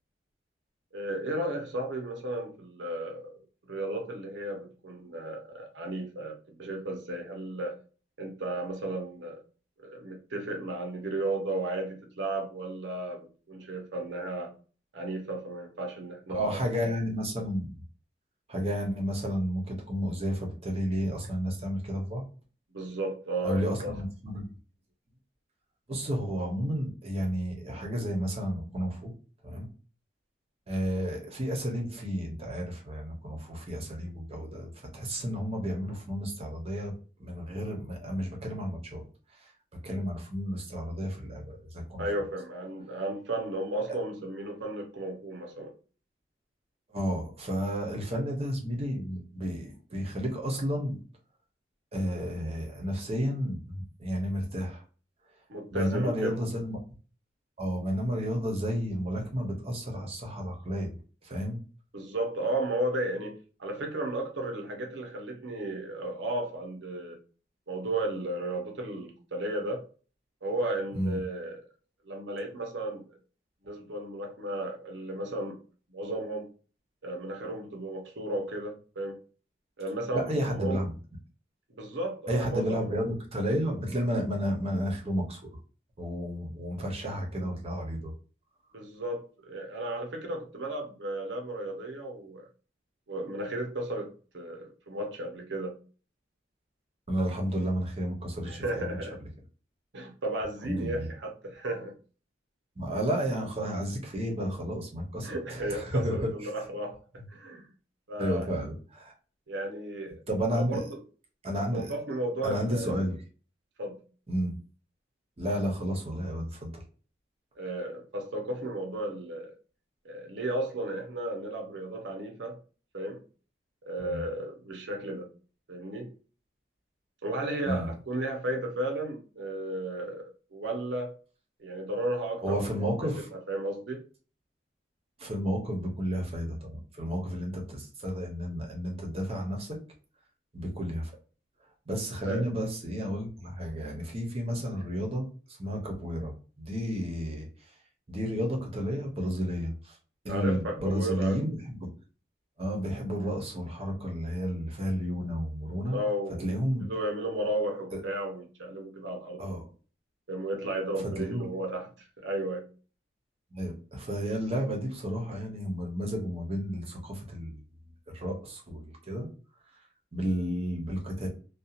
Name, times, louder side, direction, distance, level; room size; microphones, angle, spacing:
voice 1, 0.9-3.4 3.7-7.8 8.2-9.4 9.8-14.5 14.9-16.6 22.7-23.9 42.0-45.7 55.5-56.4 61.9-67.2 67.7-69.9 70.4-71.6 72.0-73.0 73.6-75.6 75.9-76.5 77.0-79.2 79.8-80.8 81.7-82.9 88.7-92.5 93.1-95.8 98.4-99.2 99.9-101.9 105.2-107.0 107.3-107.7 108.1-108.5 109.5-110.2 110.5-111.0 111.7-113.0 113.8-114.0 117.6-119.5 120.0-122.6 122.9-123.2 123.8-125.3 125.7-126.1 127.2-131.1 131.6-132.7 133.0-134.0 142.2-142.5 150.3-151.4 155.9-156.5 156.9-159.6 160.3-162.6, right 1 dB, 70° right, 0.7 m, -34 dB
voice 2, 16.3-17.8 18.5-22.2 23.4-24.5 25.9-29.1 29.4-29.7 30.7-36.9 37.2-39.0 39.4-39.5 39.8-42.0 46.9-51.0 51.9-54.8 55.7-56.8 57.6-60.9 61.2-61.6 70.9-71.2 80.1-80.9 82.3-85.5 86.0-88.1 97.1-99.0 100.6-101.1 102.8-106.2 106.4-106.5 108.2-109.1 110.3-110.8 111.4-111.9 112.4-113.2 114.3-114.5 115.4-116.8 124.1-124.2 127.6-127.9 132.4-133.3 135.2-139.8 140.5-141.1 141.9-145.3 145.6-146.3 146.6-147.5 148.1-150.0 150.2-151.9 152.6-156.0 156.4-156.9 157.9-158.0 159.4-159.6 161.1-161.4 163.5-167.6 168.1-169.3 170.1-171.3, equal, 35° right, 0.8 m, -32 dB
2.8 x 2.3 x 2.4 m
head